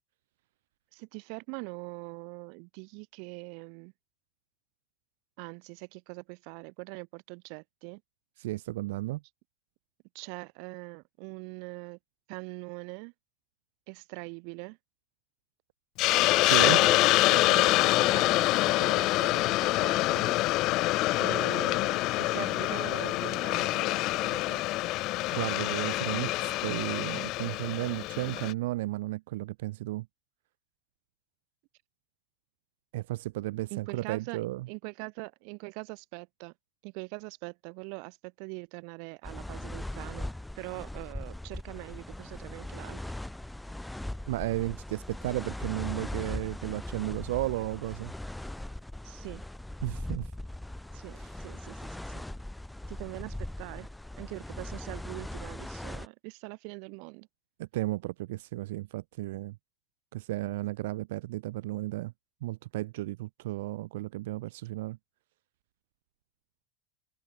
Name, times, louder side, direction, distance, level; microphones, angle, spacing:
voice 1, 0.9-3.9 5.4-8.0 10.1-12.0 12.3-13.1 13.9-14.8 16.6-20.3 21.2-24.6 33.7-34.4 34.7-36.5 36.8-40.3 40.6-43.0 49.0-49.4 50.9-52.2 52.9-53.9 54.2-57.3, right 40 dB or more, 55° right, 5.9 m, -42 dB
voice 2, 8.4-9.2 16.4-16.8 25.3-30.1 32.9-34.7 44.3-48.1 49.8-50.3 51.2-51.3 57.6-59.6 60.1-62.1 62.4-65.0, right 18 dB, 80° right, 2.4 m, -34 dB
Hiss, 16.0-28.5, left 19 dB, 45° left, 1.4 m, -26 dB
sound 1, 39.2-56.1, left 1 dB, 5° left, 2.0 m, -40 dB
supercardioid pair, 155°, 0 cm